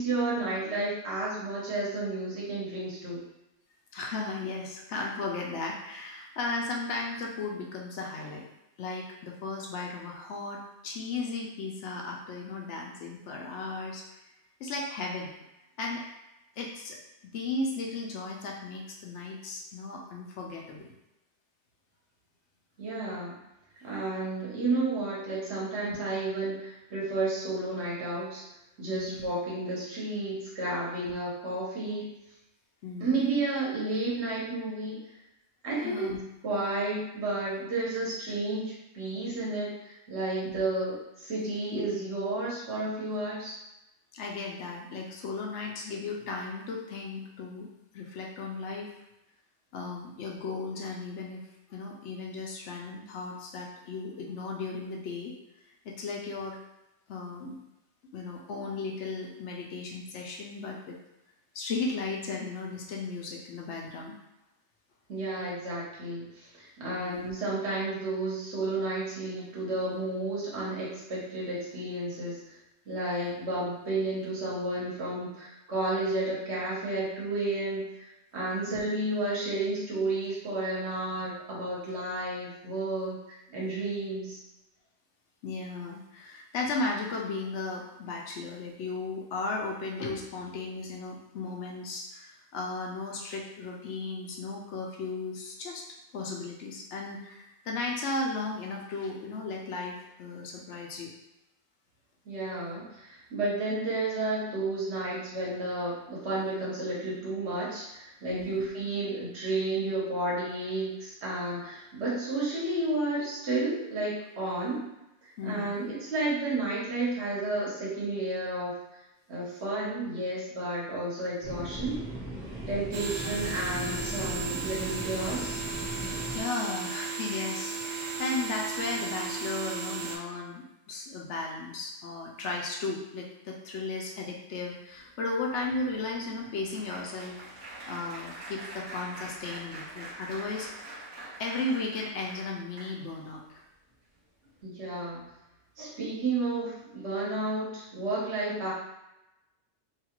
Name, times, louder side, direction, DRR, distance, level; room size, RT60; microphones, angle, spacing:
voice 1, 0.0-3.2 22.8-23.4 23.8-28.4 28.8-32.1 33.0-35.0 35.6-36.1 36.4-43.6 65.1-66.3 66.5-72.4 72.9-84.4 102.2-114.9 115.4-118.8 119.3-122.1 122.7-125.6 144.6-145.3 145.8-148.7, right 2 dB, 65° right, -6 dB, 1.2 m, -32 dB
voice 2, 3.9-8.5 8.8-14.2 14.6-15.3 15.8-16.0 16.6-17.0 17.2-20.9 28.9-29.3 31.0-31.1 32.8-33.3 35.8-36.2 40.4-40.6 44.1-47.7 47.9-48.9 49.7-51.4 51.7-55.3 55.8-56.6 57.1-57.6 58.1-61.0 61.5-64.2 66.8-67.3 78.7-78.8 85.4-95.9 96.1-101.1 108.3-108.6 115.4-115.8 126.3-137.4 137.9-141.0 141.4-143.6, left 3 dB, 75° left, -1 dB, 0.9 m, -35 dB
sound 1, 121.4-126.4, right 1 dB, 5° right, 0.6 m, -38 dB
sound 2, 122.9-130.2, right 5 dB, 90° right, 0.9 m, -35 dB
Applause, 135.0-143.3 143.9-144.2 144.4-144.6, right 2 dB, 45° right, 0.8 m, -45 dB
2.8 x 2.4 x 2.9 m, 0.92 s
omnidirectional pair, 1.2 m